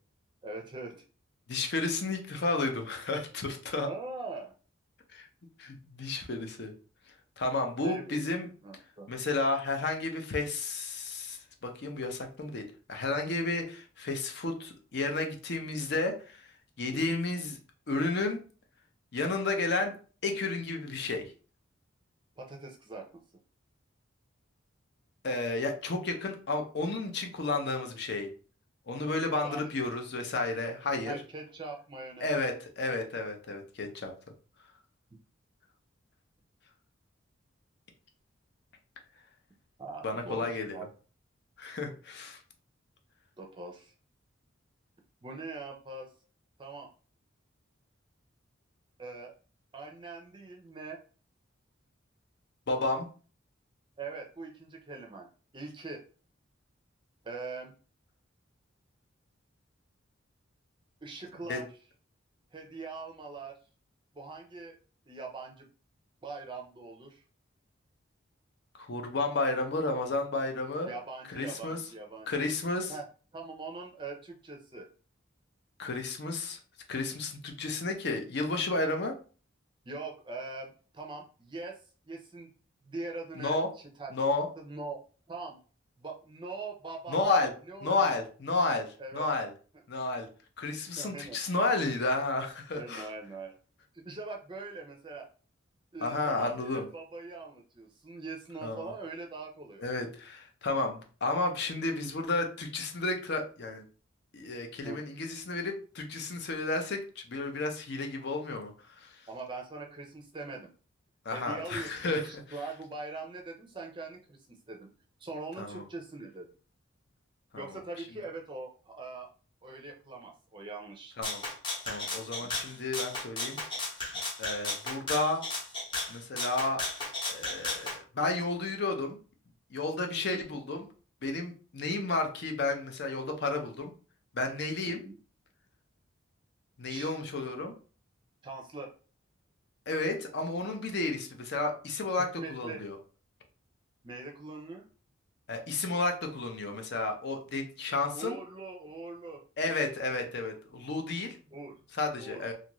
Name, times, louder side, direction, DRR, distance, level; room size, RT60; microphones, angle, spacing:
voice 1, 0.4-1.0 3.8-4.5 7.8-8.2 8.6-9.1 16.9-17.0 22.4-23.1 29.4-29.7 31.0-32.3 39.8-40.9 43.4-43.9 45.2-46.1 46.6-46.9 49.0-49.3 49.7-51.0 54.0-55.3 55.5-56.0 57.2-57.7 61.0-61.7 62.5-63.6 64.1-64.8 65.1-65.7 66.2-67.2 70.9-72.3 72.9-73.0 73.3-74.9 79.9-81.8 82.1-82.5 82.8-85.0 85.3-85.6 86.0-87.2 87.7-88.0 89.0-89.3 91.0-91.4 92.7-93.5 93.9-95.3 95.9-100.0 104.8-105.0 109.3-110.7 111.3-114.9 115.2-116.5 117.5-119.3 119.6-121.1 122.4-122.5 130.3-130.4 134.9-135.2 136.9-137.2 138.4-138.9 142.4-142.8 144.0-144.9 148.1-149.4 151.5-151.7 152.2-152.4, right 3 dB, 25° right, 2 dB, 0.5 m, -42 dB
voice 2, 1.5-3.9 5.1-5.3 5.6-6.7 7.4-8.5 9.1-12.6 12.9-16.5 16.8-17.6 17.9-18.4 19.1-19.9 20.2-21.2 25.2-28.3 28.9-31.1 32.2-34.1 40.0-40.9 41.6-42.4 52.7-53.1 61.5-61.6 68.8-70.9 71.3-71.8 72.3-72.9 75.8-76.6 76.9-79.1 83.4-83.7 84.1-84.5 87.1-87.5 87.8-89.5 89.9-90.3 90.6-93.1 96.0-96.9 98.6-98.9 99.8-103.8 104.3-109.2 111.2-112.3 115.6-115.8 117.5-117.8 121.2-121.4 121.9-124.0 124.4-125.4 126.1-126.8 127.3-129.2 129.7-130.9 131.2-133.9 134.3-135.0 136.8-137.7 139.9-143.0 145.5-148.4 149.6-151.4 151.9-152.5, left 3 dB, 55° left, 4 dB, 0.6 m, -32 dB
Rattle (instrument), 121.2-128.0, left 2 dB, 25° left, 0.8 m, -35 dB
2.6 x 2.4 x 3.0 m, 0.38 s
head